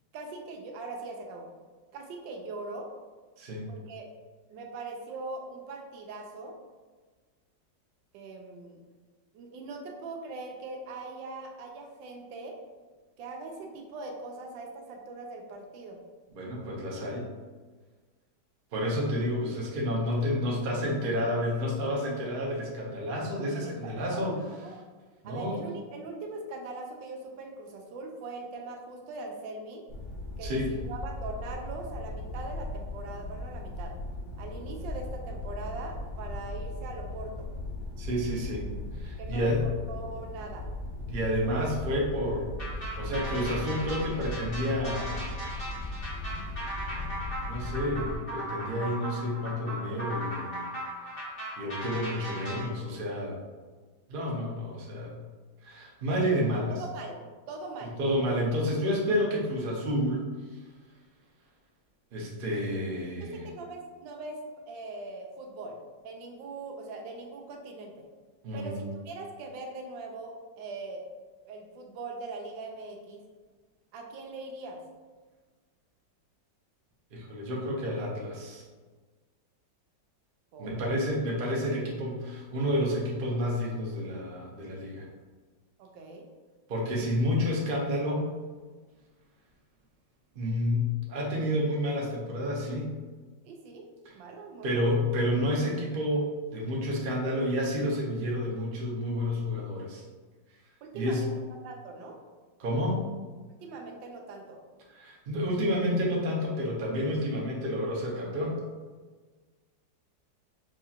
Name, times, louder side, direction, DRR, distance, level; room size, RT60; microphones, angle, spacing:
voice 1, 0.1-1.5 1.9-2.9 3.7-4.0 4.5-6.5 8.1-8.8 9.3-12.6 13.2-16.0 23.5-24.8 25.2-29.8 30.4-33.9 34.4-37.5 39.2-40.6 56.7-57.2 57.5-58.0 63.2-64.4 64.7-65.8 66.0-68.1 68.5-71.0 71.5-73.2 73.9-74.8 80.5-80.7 85.8-86.2 93.5-93.8 94.1-94.9 100.8-101.3 101.6-102.2 103.6-104.6, right 3 dB, 85° right, 1 dB, 1.3 m, -41 dB
voice 2, 16.3-17.2 18.7-24.3 25.2-25.5 30.4-30.7 38.0-38.6 39.0-39.6 41.1-45.3 47.5-50.6 51.6-53.4 54.1-55.1 55.6-56.7 58.0-60.2 62.1-63.5 68.4-68.8 77.1-78.6 80.6-85.0 86.7-88.3 90.3-92.9 94.6-100.0 100.9-101.2 102.6-103.0 104.9-108.5, equal, 50° right, -3 dB, 0.6 m, -30 dB
sound 1, 29.9-48.2, left 2 dB, 85° left, 1.5 m, -38 dB
sound 2, 42.6-52.7, right 1 dB, 35° left, 1.1 m, -38 dB
4.8 x 2.8 x 2.4 m, 1.4 s
omnidirectional pair, 2.0 m